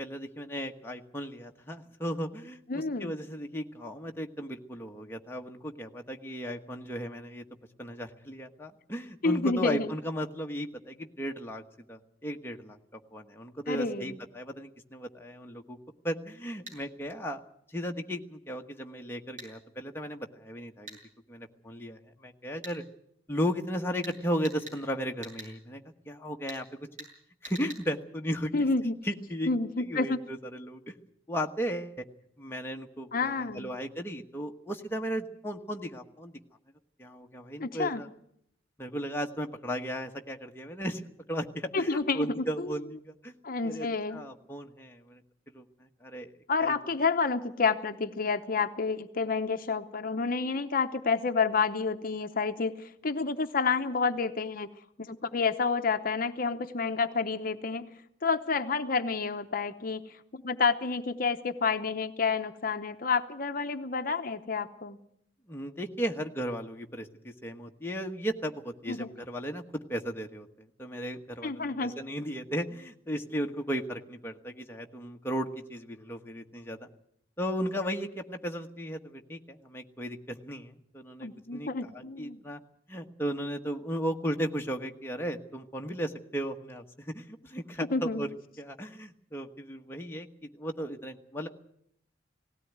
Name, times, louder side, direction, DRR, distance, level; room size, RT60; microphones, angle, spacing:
voice 1, 0.0-7.4 7.8-11.6 11.9-15.8 16.0-17.4 17.7-21.0 21.3-22.8 23.3-26.7 27.4-28.6 29.0-29.5 29.8-30.9 31.3-32.0 32.4-36.3 37.0-38.1 38.8-41.0 41.3-43.3 43.6-45.2 45.5-46.3 46.6-46.7 65.5-76.8 77.4-82.6 82.9-88.3 88.6-90.3 90.5-91.5, equal, 15° left, 2 dB, 1.3 m, -35 dB
voice 2, 2.7-3.1 9.2-9.9 13.7-14.2 28.5-29.1 29.5-30.2 33.1-33.7 37.6-38.0 41.7-42.7 43.4-44.2 46.5-54.7 55.0-57.9 58.2-65.0 68.9-69.1 71.4-71.9 81.2-82.4 87.9-88.3, left 4 dB, 50° left, 8 dB, 0.8 m, -29 dB
sound 1, 16.7-16.8 19.4-19.5 20.9-21.0 22.6-22.8 24.0-24.2 24.4-24.8 25.2-25.5 26.5-26.6 27.0-27.1 27.4-27.8, right 2 dB, 45° right, 7.3 m, -44 dB
18.0 x 17.0 x 9.4 m, 0.72 s
head